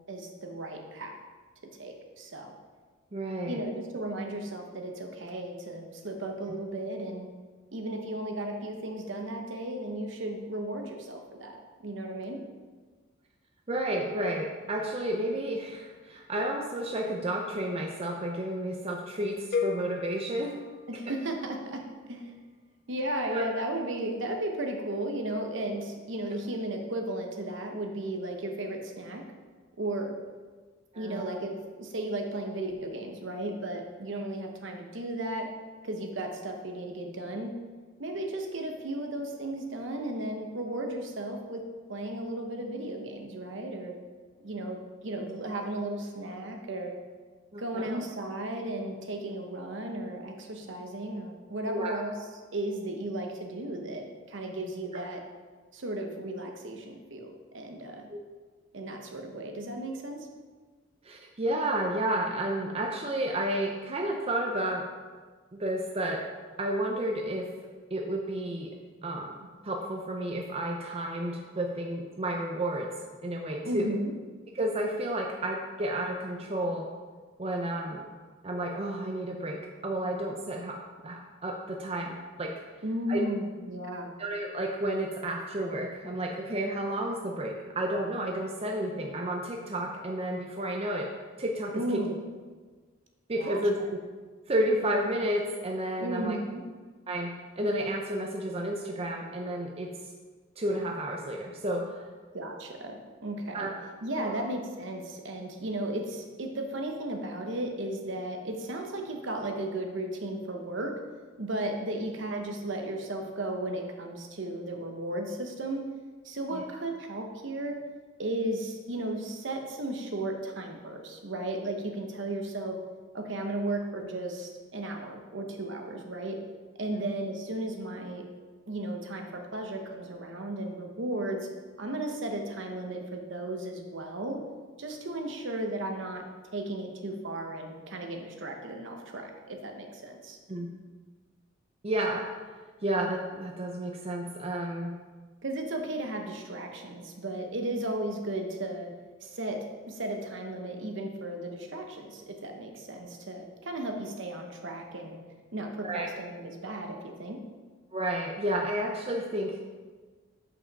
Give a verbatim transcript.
is the right path to take. So, you know, Right. just to remind yourself that it's okay to slip up a little bit, and even if you only got a few things done that day, then you should reward yourself for that. You know what I mean? Right, right. Actually, maybe I almost wish I could dog train myself by giving myself treats for motivation. Yeah, yeah, But that would be that would be pretty cool, you know, and you know, the human equivalent to that would be like your favorite snack, or you know, like uh, if say you like playing video games, right? But you don't really have time to do that because you've got stuff you need to get done. Maybe just get a few of those things done and then reward yourself with playing a little bit of video games, right? Or you know, you know, having a little snack, or going uh-huh. outside and taking a run or exercising or whatever Yeah. else is that you like to do that kind of gives you that sort of relaxation feel, and uh, in that sort of way. Does that make sense? Yeah, yeah. And actually, I kind of thought about this, that I wondered if it would be um, helpful for me if I timed the thing, my rewards in a way too. Hmm. Because I feel like I get out of control when um, I'm like, oh, I need a break. Oh, well, I don't set up, up the time. Like, I Mm, yeah. like when it's after work, I'm like, okay, how long is the break? I don't know. I don't set anything. I'm on TikTok, and then before I know it, TikTok is kicking Mm, because it's gotcha. thirty-five minutes, and then I'm like, Hmm. fine. And then I answer messages on Instagram, and then it's two and a half hours later. So, Gotcha. Okay. uh, Yeah, that makes sense. And you know, it's it the funny thing about it is that it sounds like you've got like a good routine for work, but that you kind of just let yourself go when it comes to the reward system. So what yeah, could help here is, you know, set some short time bursts, right? Like you can tell yourself, okay, I'm going to work for just an hour or two hours, right? And then as soon as my, you know, time for pleasure comes around and rewards, I'm going to set a time limit for those as well, just to ensure that I'm not taking it too far and kind of getting distracted and off track, if that makes sense. mm, yeah, yeah, that, that does make sense. Um, Because it's okay to have distractions, but it is always good to set set a time limit even for the distractions, if that makes sense, to kind of help you stay on track and not right, procrastinating as bad, if you think. right. Yeah, I actually think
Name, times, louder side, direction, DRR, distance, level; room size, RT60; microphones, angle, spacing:
voice 1, 0.1-1.1 1.8-2.5 3.4-7.3 7.7-12.4 20.9-22.4 22.9-29.2 29.8-30.2 31.0-35.5 35.8-37.5 38.0-41.6 41.9-43.9 44.4-46.9 47.6-52.2 52.5-55.2 55.7-58.1 58.7-60.3 73.6-74.1 82.8-84.1 91.7-92.2 93.4-93.6 96.0-96.6 102.3-103.7 104.0-110.9 111.4-115.8 116.2-117.8 118.2-122.8 123.1-126.4 126.8-128.2 128.7-131.5 131.8-134.4 134.8-136.2 136.5-140.4 145.4-148.9 149.2-149.6 149.9-155.2 155.5-157.4, right 1 dB, 60° right, 3 dB, 0.9 m, -35 dB
voice 2, 3.1-3.6 6.4-6.5 13.7-20.6 23.3-23.4 30.9-31.4 47.5-48.0 51.7-52.0 54.9-55.0 58.1-58.2 61.0-64.9 65.5-66.2 66.6-67.5 67.9-68.7 69.0-69.4 69.6-72.9 73.2-73.9 74.6-76.9 77.4-78.1 78.4-82.6 83.1-83.2 84.2-91.1 91.4-91.8 93.3-94.0 94.5-96.4 97.1-99.9 100.6-102.0 103.5-103.7 104.2-104.4 116.5-116.6 127.0-127.1 140.5-140.7 141.8-142.3 142.8-144.9 155.8-156.1 157.9-159.6, right 1 dB, 30° right, 1 dB, 0.6 m, -31 dB
sound 1, 19.5-21.6, left 6 dB, 45° left, 0.3 m, -35 dB
7.3 x 5.7 x 4.1 m, 1.4 s
head